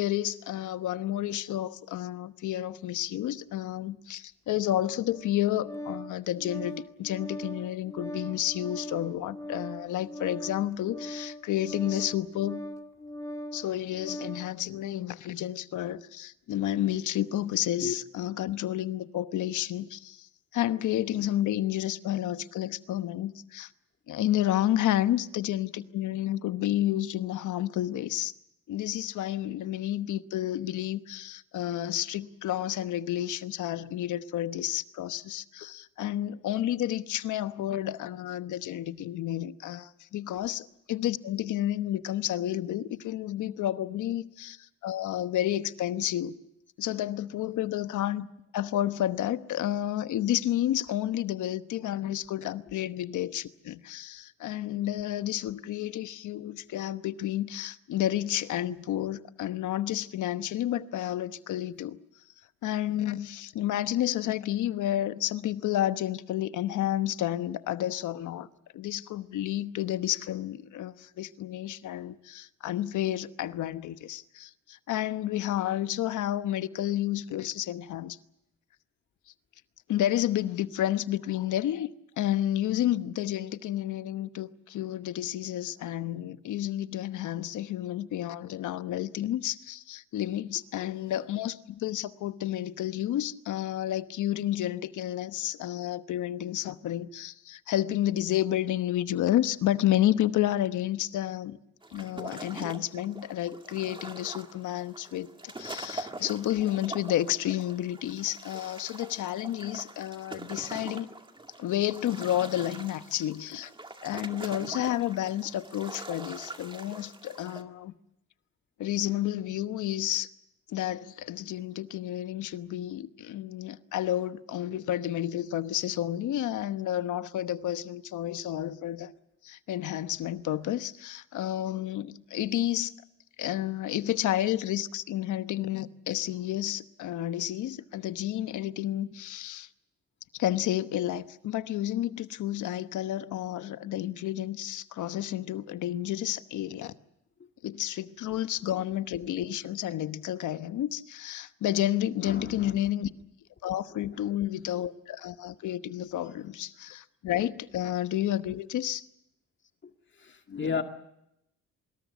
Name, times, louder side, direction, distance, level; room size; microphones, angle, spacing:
voice 1, 0.0-12.6 13.5-23.7 24.1-28.3 28.7-46.3 46.8-48.3 48.5-62.0 62.6-68.5 68.7-78.2 79.9-81.9 82.2-101.6 101.9-111.1 111.6-113.7 114.0-117.9 118.8-120.3 120.7-129.1 129.4-132.9 133.4-139.7 140.3-146.9 147.6-153.1 153.6-159.1, left 13 dB, 80° left, 1.1 m, -30 dB
Organ, 5.1-14.5, equal, 10° left, 1.9 m, -40 dB
sound 1, 101.8-117.6, right 2 dB, 15° right, 2.2 m, -43 dB
voice 2, 152.2-152.8 154.0-154.3 159.8-160.8, left 6 dB, 40° left, 1.9 m, -34 dB
24.5 x 21.0 x 8.3 m
cardioid pair, 90°, 30 cm